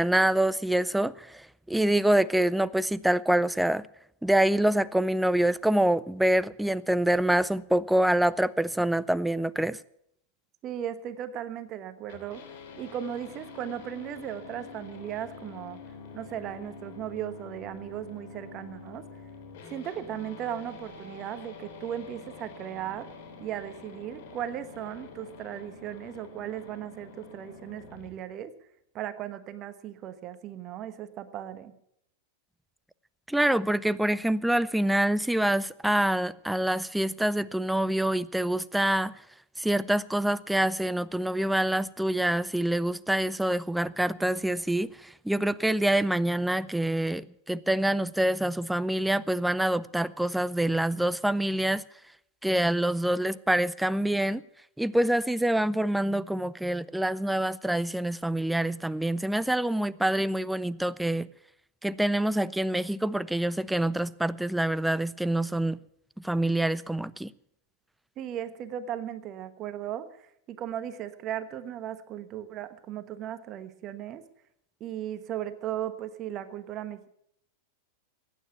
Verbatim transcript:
ganados y eso. Y digo de que no, pues sí, tal cual, o sea, de ahí lo sacó mi novio. Es como ver y entender más un poco a la otra persona también, ¿no crees? Sí, estoy totalmente de acuerdo. Y como dices, cuando aprendes de otras familias, como, no sé, la de nuestros novios o de amigos muy cercanos, siento que también te da una oportunidad de que tú empieces a crear y a decidir cuáles son tus tradiciones o cuáles van a ser tus tradiciones familiares para cuando tengas hijos y así, ¿no? Eso está padre. Claro, porque por ejemplo al final si vas a, a las fiestas de tu novio y te gusta ciertas cosas que hacen o tu novio va a las tuyas y le gusta eso de jugar cartas y así, yo creo que el día de mañana que, que tengan ustedes a su familia, pues van a adoptar cosas de las dos familias que a los dos les parezcan bien y pues así se van formando como que las nuevas tradiciones familiares también. Se me hace algo muy padre y muy bonito que que tenemos aquí en México, porque yo sé que en otras partes la verdad es que no son familiares como aquí. Sí, estoy totalmente de acuerdo. Y como dices, crear tus nuevas culturas, como tus nuevas tradiciones y sobre todo, pues sí, la cultura mexicana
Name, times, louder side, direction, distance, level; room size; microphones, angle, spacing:
voice 1, 0.0-1.4 1.7-3.8 4.2-9.8 33.3-39.1 39.6-44.9 45.3-51.8 52.4-54.4 54.8-61.3 61.8-65.8 66.2-67.3, right 1 dB, 5° right, 0.5 m, -26 dB
voice 2, 10.6-12.4 12.8-15.8 16.1-19.0 19.6-23.1 23.4-28.5 28.9-31.7 68.2-74.2 74.8-77.1, right 10 dB, 40° right, 1.2 m, -37 dB
sound 1, 12.1-28.1, left 4 dB, 65° left, 3.4 m, -46 dB
15.5 x 9.7 x 7.1 m
hypercardioid pair, 115°, 0 cm